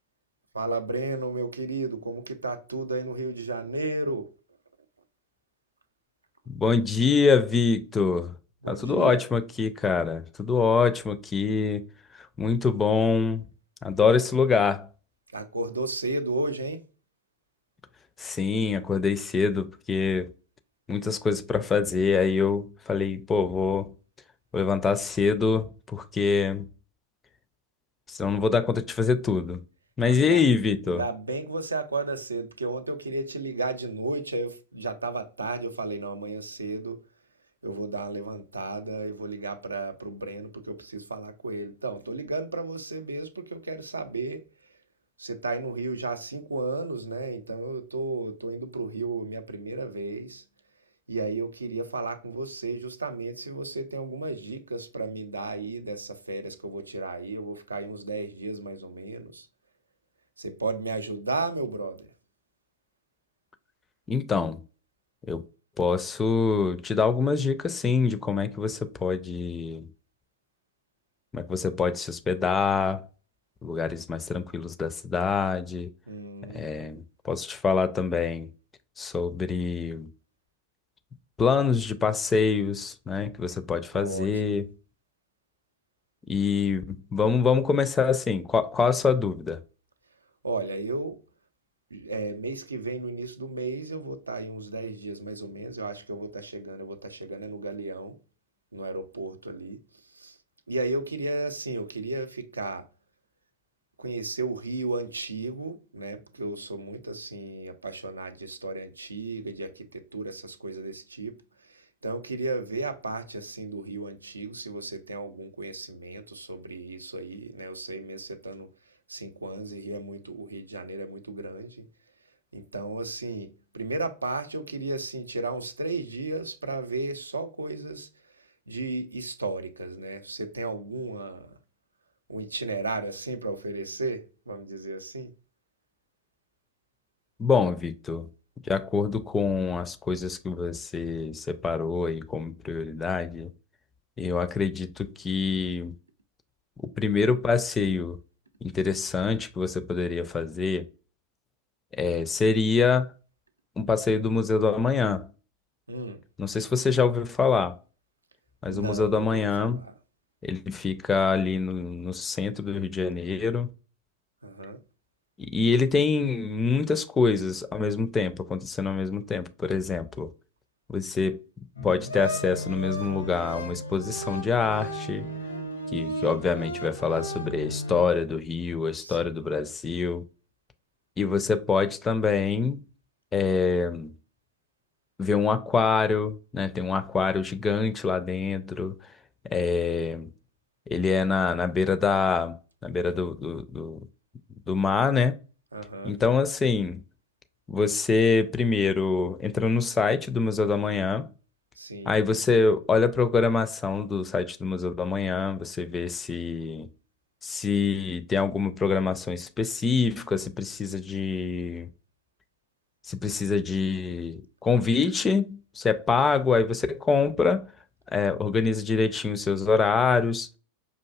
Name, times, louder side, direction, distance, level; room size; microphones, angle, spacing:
voice 1, 0.5-4.3 8.6-9.2 15.3-16.8 30.1-30.4 30.8-37.0 37.6-44.4 45.2-50.4 51.1-59.5 60.4-62.1 76.1-76.7 83.9-84.6 90.4-91.2 91.9-98.2 98.7-100.4 100.7-102.9 104.0-118.7 119.1-121.9 122.5-128.1 128.4-131.6 132.3-135.3 155.9-156.2 158.7-159.9 164.4-164.8 179.0-179.5 195.7-196.2 201.8-202.2, right 3 dB, 80° right, 0.4 m, -33 dB
voice 2, 6.5-8.3 8.7-11.9 12.1-13.5 13.8-14.9 18.2-20.3 20.9-23.9 24.5-26.7 28.1-29.6 30.0-31.0 64.1-64.6 65.3-65.4 65.8-69.9 71.3-73.1 73.6-75.9 76.5-78.5 79.0-80.1 81.4-84.6 86.3-89.6 137.4-138.3 138.6-143.5 144.2-145.9 147.0-148.2 148.6-150.9 151.9-153.1 153.8-155.3 156.4-157.8 158.6-159.8 160.4-163.7 165.4-170.3 170.9-171.4 171.8-175.3 175.9-180.2 181.2-182.8 183.3-184.1 185.2-189.0 189.5-190.3 190.9-192.6 192.8-194.0 194.7-195.4 196.0-197.0 197.7-201.3 202.1-206.9 207.4-211.9 213.1-217.7 218.1-220.5, left 5 dB, 20° left, 0.4 m, -25 dB
sound 1, 171.8-178.0, left 1 dB, 80° left, 0.7 m, -33 dB
5.4 x 2.5 x 2.3 m
figure-of-eight pair, 90°, 0 cm